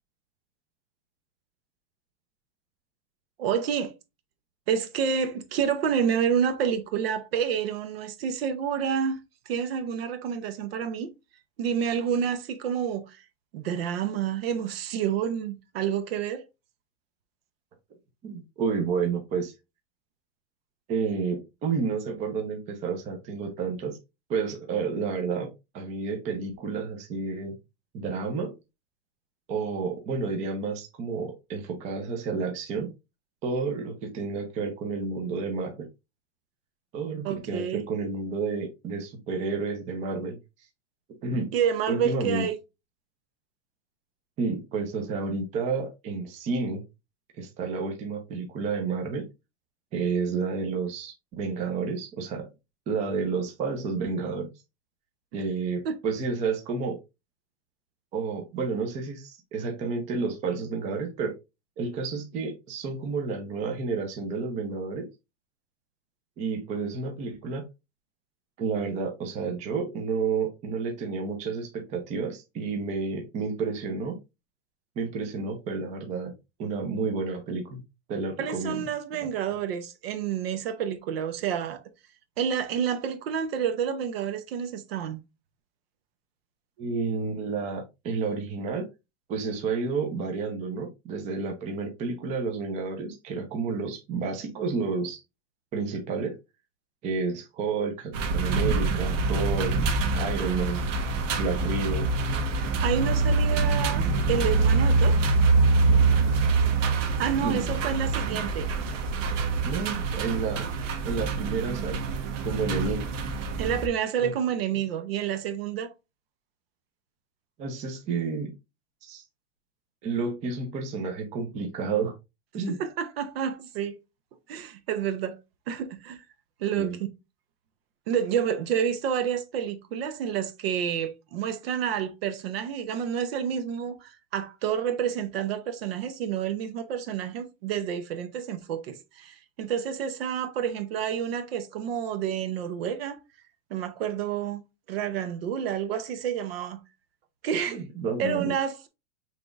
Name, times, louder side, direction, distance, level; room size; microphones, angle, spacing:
voice 1, 3.4-3.9 4.7-9.2 9.5-11.1 11.6-13.2 13.5-16.4 37.2-37.8 41.5-42.6 55.8-56.0 78.4-81.8 82.4-85.2 102.8-105.2 107.2-108.7 113.6-115.9 122.7-124.0 124.5-125.4 125.7-126.2 126.6-127.0 128.1-143.2 143.7-144.6 144.9-146.8 147.4-147.8 148.2-148.9, right 8 dB, 55° right, 0.8 m, -29 dB
voice 2, 18.2-19.5 20.9-23.9 24.3-25.5 25.7-27.5 27.9-28.5 29.5-32.9 33.4-35.9 36.9-40.4 41.2-41.5 41.9-42.5 44.4-46.8 47.4-49.2 49.9-52.5 52.9-54.5 55.3-57.0 58.1-61.3 61.8-65.0 66.4-67.6 68.6-74.2 75.0-76.3 76.6-77.8 78.1-78.8 79.2-79.3 86.8-88.9 89.3-95.2 95.7-96.3 97.0-100.8 101.4-102.1 107.4-107.6 109.6-110.6 111.0-112.1 112.4-113.0 114.2-114.3 117.6-118.5 119.0-119.2 120.0-122.1 122.5-122.8 126.7-127.0 147.7-148.5, right 4 dB, 20° right, 0.7 m, -30 dB
sound 1, 98.1-113.9, right 3 dB, 85° right, 1.2 m, -25 dB
5.9 x 3.5 x 2.5 m
supercardioid pair, 165°, 37 cm